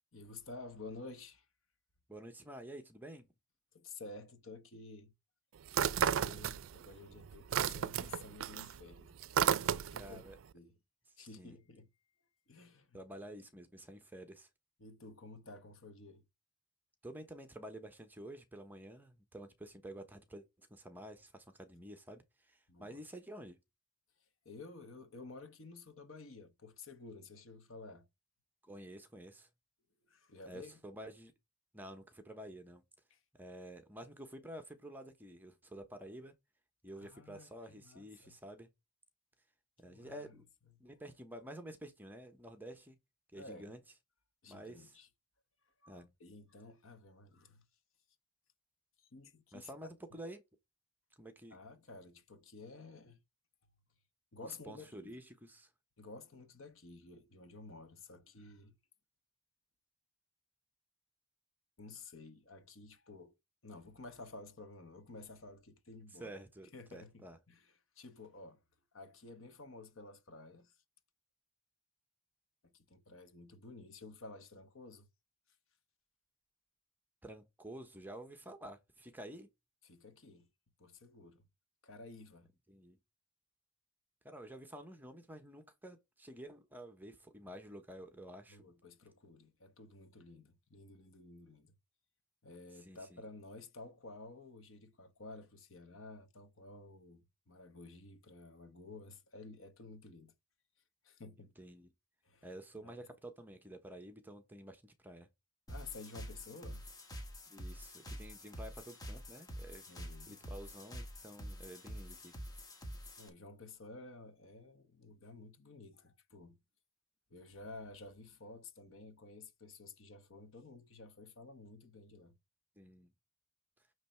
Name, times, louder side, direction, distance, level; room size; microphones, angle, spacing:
voice 1, 0.1-1.5 3.7-5.1 5.9-10.2 10.5-10.8 11.2-11.9 12.5-13.0 14.8-16.2 22.7-23.0 24.4-28.1 30.1-30.8 33.1-33.2 37.0-38.3 39.8-40.3 43.3-43.7 44.4-45.1 45.8-47.6 49.0-49.7 51.5-53.2 54.3-55.2 56.0-58.7 61.8-63.4 63.6-66.3 66.7-68.6 68.9-70.7 72.6-75.1 79.8-80.5 80.8-81.5 81.8-82.5 88.5-91.7 92.4-100.3 101.0-101.5 102.2-102.5 102.8-103.0 105.7-106.8 109.9-110.3 113.2-116.6 117.3-122.3, left 3 dB, 80° left, 1.2 m, -52 dB
voice 2, 2.1-3.3 10.0-10.4 11.2-11.6 12.9-14.5 17.0-23.6 28.6-29.5 30.5-31.3 31.7-32.8 33.3-36.3 36.8-38.7 39.8-40.5 40.8-43.0 43.3-43.8 44.5-45.0 45.9-46.0 49.5-50.4 51.2-51.6 54.4-55.7 66.1-67.4 77.2-79.5 82.7-83.0 84.2-88.7 92.7-93.2 101.4-101.9 102.4-105.3 107.5-109.8 110.3-112.4 122.8-123.1, right 1 dB, 10° right, 0.9 m, -50 dB
sound 1, 5.7-6.9 7.2-10.2, right 8 dB, 80° right, 0.4 m, -32 dB
sound 2, 105.7-113.3, equal, 20° left, 1.3 m, -47 dB
9.2 x 3.1 x 4.4 m
head